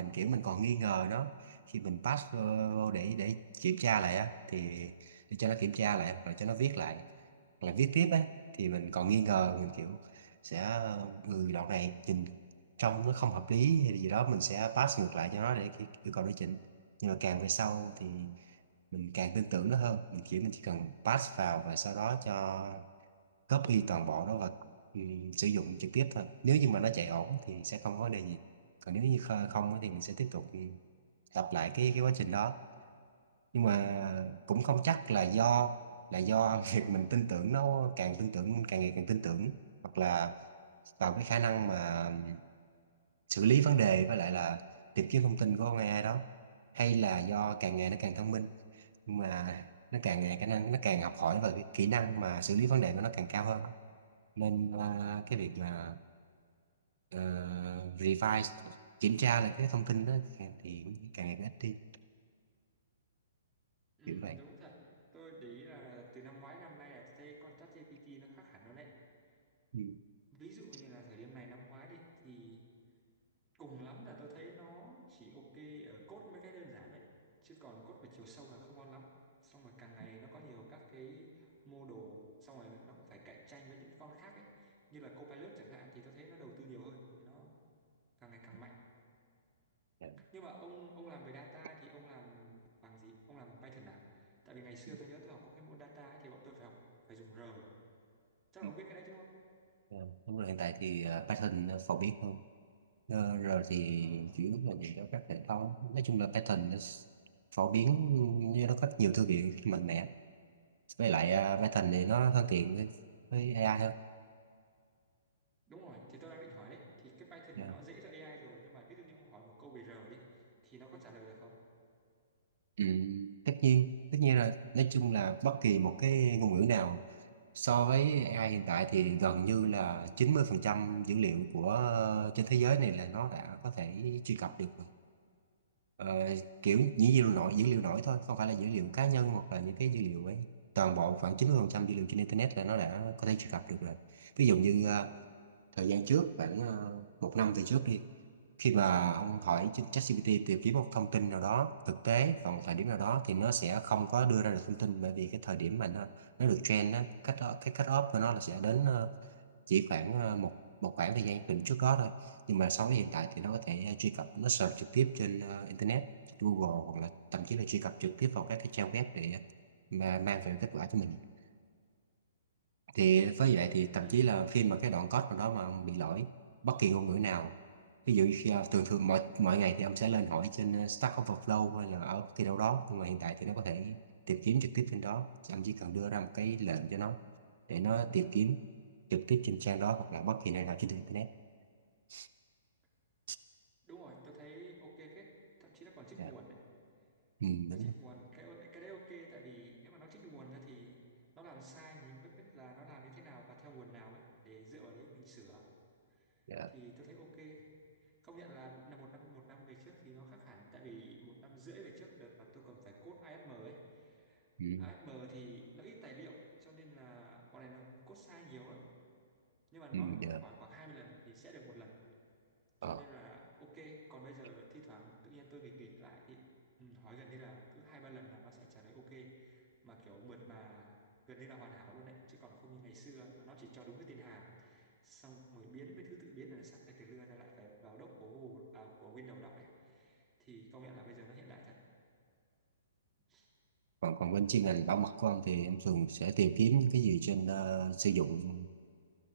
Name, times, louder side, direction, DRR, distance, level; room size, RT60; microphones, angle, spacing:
voice 1, 0.0-7.1 7.6-12.3 12.8-16.6 17.0-18.4 18.9-22.9 23.5-24.6 24.9-28.4 28.9-30.8 31.3-32.6 33.5-35.8 36.1-39.6 39.8-40.4 41.0-42.4 43.3-44.6 45.0-46.3 46.7-53.7 54.4-56.0 57.1-61.8 64.1-64.4 69.7-70.0 90.0-90.2 98.6-98.7 99.9-102.4 103.1-107.0 107.5-110.1 111.0-112.9 113.3-114.0 117.6-117.7 122.8-127.0 127.5-134.9 136.0-140.5 140.8-145.1 145.8-148.1 148.6-159.1 159.7-166.1 166.4-169.5 169.9-171.2 172.9-176.3 176.6-177.6 178.1-184.0 184.3-187.2 187.7-188.6 189.1-191.3 192.1-192.3 193.3-193.4 196.2-196.3 197.4-197.9 206.5-206.7 214.6-214.9 219.9-220.4 222.8-223.0 244.0-248.7, right 9 dB, 60° right, 16 dB, 0.4 m, -32 dB
voice 2, 35.0-35.4 64.0-64.8 65.1-68.9 69.9-72.6 73.5-77.0 77.4-79.1 79.4-87.6 88.2-88.9 90.2-96.7 97.1-97.7 98.5-99.3 104.0-104.4 115.7-121.6 174.0-174.2 193.8-195.3 195.6-196.6 197.7-201.0 201.3-205.6 206.1-206.3 206.7-207.6 207.9-214.4 214.8-218.8 219.7-222.0 222.8-226.4 226.8-231.0 231.3-241.8 243.3-243.5, right 2 dB, 20° right, -3 dB, 3.2 m, -53 dB
28.5 x 12.5 x 4.0 m, 2.1 s
hypercardioid pair, 135°, 0 cm